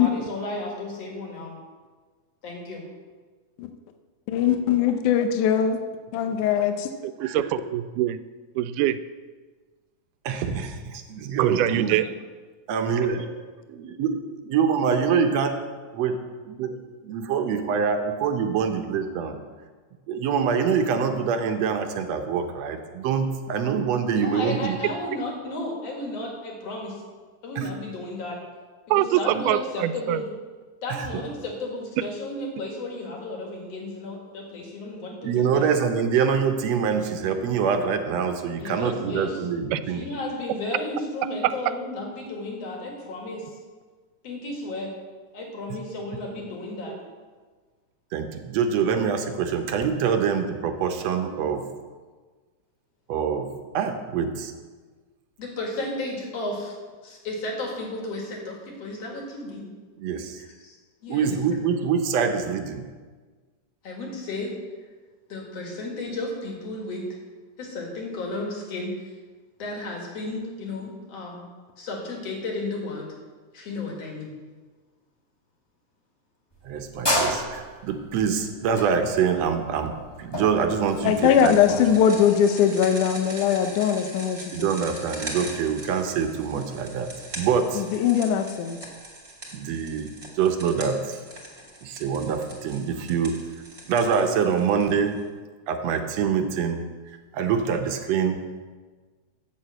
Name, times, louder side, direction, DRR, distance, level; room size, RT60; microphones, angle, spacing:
voice 1, 0.0-1.5 2.4-2.8 24.1-27.0 27.4-28.4 29.0-30.2 30.8-35.7 38.6-39.4 39.9-43.5 44.2-44.9 45.3-47.0 55.4-56.8 57.0-59.7 60.4-60.8 61.0-61.3 63.8-64.5 65.3-67.2 67.6-69.1 69.6-71.4 71.8-73.1 73.5-74.3, left 2 dB, 55° left, 0 dB, 3.0 m, -33 dB
voice 2, 4.3-5.8 6.1-6.9 81.0-84.7 87.7-88.8, left 8 dB, 80° left, 7 dB, 2.2 m, -21 dB
voice 3, 7.0-8.2 8.6-9.0 11.4-12.0 28.9-30.2 39.7-39.8, right 13 dB, 90° right, 13 dB, 2.1 m, -24 dB
voice 4, 10.3-12.0 12.7-13.3 13.7-15.6 15.9-16.2 16.5-16.8 17.0-19.4 20.1-24.8 27.6-27.7 31.0-31.2 35.2-40.1 46.9-47.0 48.1-51.6 53.1-53.5 53.7-54.5 60.0-60.4 61.1-62.8 76.6-81.5 84.5-87.1 87.4-87.8 89.5-91.2 91.8-93.4 93.9-95.2 95.7-96.8 97.3-98.4, right 6 dB, 70° right, 6 dB, 1.8 m, -25 dB
sound 1, 76.5-82.0, equal, 20° left, 0.6 m, -30 dB
firelighter in the water, 80.9-95.2, right 1 dB, 25° right, 2.2 m, -41 dB
8.6 x 7.1 x 7.6 m, 1.4 s
omnidirectional pair, 3.5 m